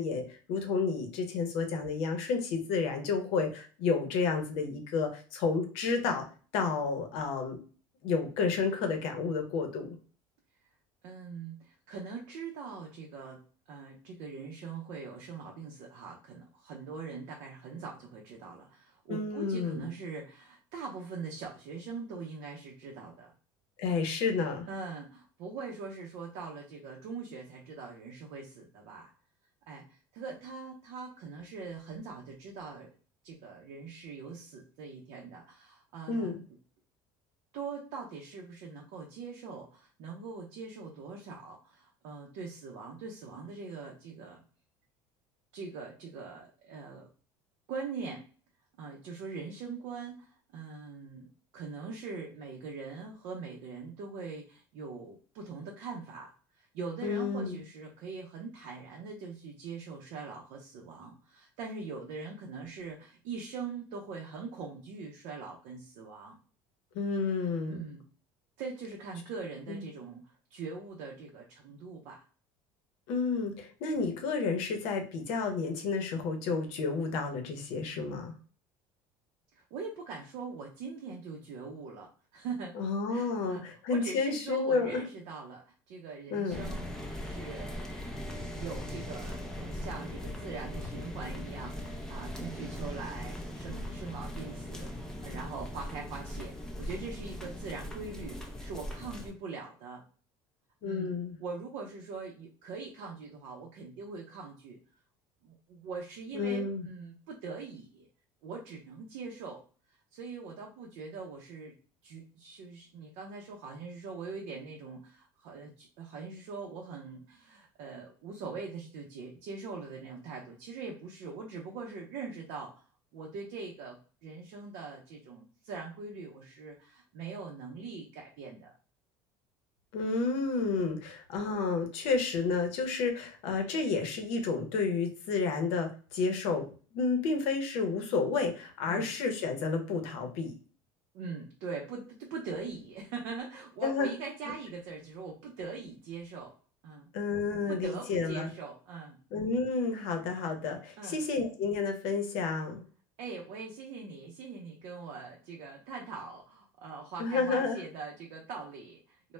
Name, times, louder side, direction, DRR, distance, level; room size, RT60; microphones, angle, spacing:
voice 1, 0.0-6.2 6.5-7.6 8.0-10.0 19.1-19.9 23.8-24.7 36.1-36.4 57.0-57.6 66.9-67.9 69.7-69.8 73.1-78.3 82.8-85.0 86.3-86.7 100.8-101.4 106.3-106.8 129.9-136.6 136.9-140.5 143.8-144.1 144.5-144.6 147.1-148.5 149.3-152.8 157.2-157.8, left 4 dB, 75° left, 5 dB, 0.7 m, -31 dB
voice 2, 11.0-13.4 13.7-23.3 24.7-29.1 29.7-32.9 33.2-36.3 37.5-44.4 45.5-47.1 47.7-48.3 48.7-66.4 67.7-68.0 68.6-72.2 79.5-82.8 83.1-86.9 87.2-87.8 88.5-100.1 100.8-104.8 105.4-108.1 108.4-109.6 109.9-111.7 112.0-122.8 123.1-128.7 138.9-139.1 141.1-146.5 146.8-147.1 147.7-149.2 151.0-151.2 153.2-159.3, right 4 dB, 70° right, 0 dB, 0.5 m, -42 dB
sound 1, 86.5-99.3, left 1 dB, 5° left, 0.5 m, -40 dB
2.1 x 2.0 x 3.1 m, 0.39 s
cardioid pair, 125°, 11 cm